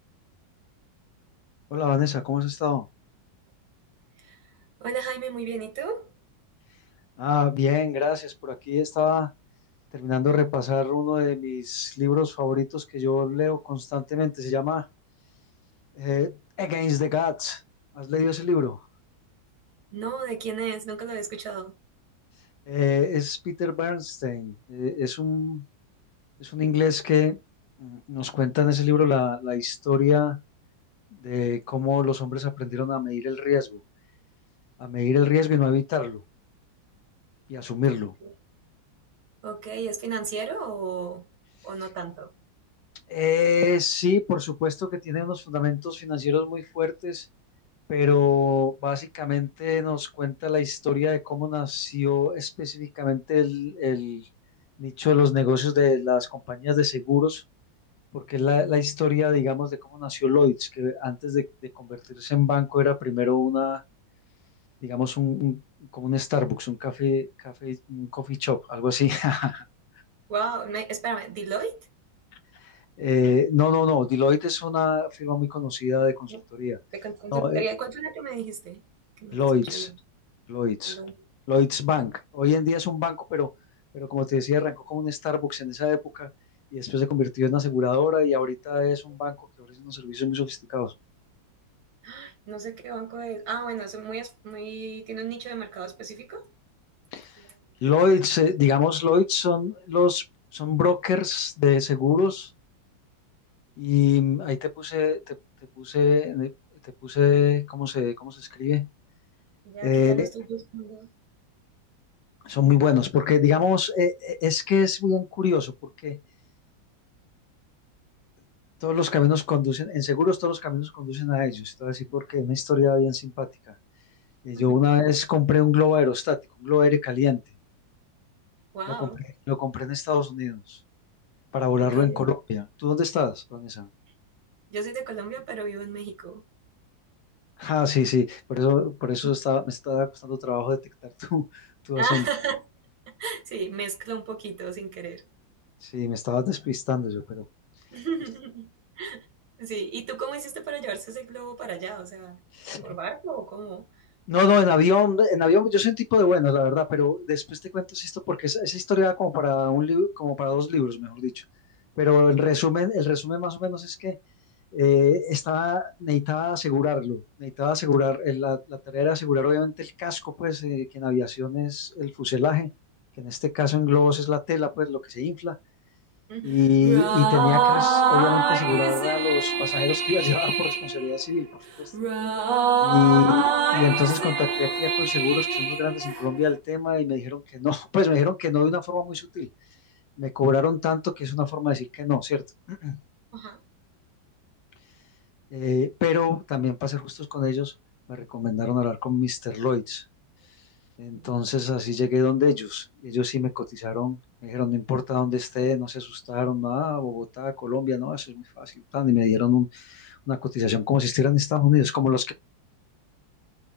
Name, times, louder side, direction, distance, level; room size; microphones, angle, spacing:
voice 1, 1.7-2.8 7.2-9.3 9.9-14.8 16.0-16.3 16.6-17.6 18.0-18.8 22.7-25.6 26.4-27.4 27.8-30.4 31.2-33.8 34.8-36.2 37.5-38.1 43.1-47.3 47.9-54.2 54.8-57.4 58.1-61.4 61.8-63.8 64.8-65.6 65.9-69.6 73.0-76.8 77.3-77.6 79.3-79.9 80.5-81.0 81.5-83.5 83.9-86.3 86.7-89.3 89.8-90.9 97.1-97.3 97.8-100.2 100.5-102.5 103.8-105.3 105.8-106.5 107.0-108.9 109.8-110.3 112.4-115.7 116.0-116.2 118.8-123.5 124.4-127.4 129.0-129.1 129.5-130.8 131.5-133.9 137.6-140.8 141.2-142.2 145.8-147.4 152.6-152.9 154.3-161.3 162.0-164.1 164.7-172.7 173.2-175.5 176.4-181.5 182.8-189.5 190.2-192.4 192.7-193.0 195.5-197.7 198.1-200.0 201.0-212.3, left 7 dB, 70° left, 1.2 m, -24 dB
voice 2, 4.8-6.1 17.9-18.1 19.9-21.7 38.2-38.3 39.4-41.3 41.6-42.3 70.3-71.8 76.3-76.4 76.9-78.8 79.2-80.0 80.8-81.1 81.9-82.1 92.0-96.4 97.4-97.5 109.6-111.1 124.6-124.8 128.7-129.2 131.8-132.2 134.7-136.4 139.2-139.4 142.0-142.6 143.1-145.2 147.9-149.3 149.6-152.4 152.8-153.9 176.3-176.6 182.9-183.3 193.3-193.6 201.1-201.5, right 6 dB, 90° right, 2.2 m, -33 dB
sound 1, 176.8-186.5, right 8 dB, 70° right, 1.2 m, -24 dB
4.5 x 2.3 x 3.5 m
omnidirectional pair, 2.1 m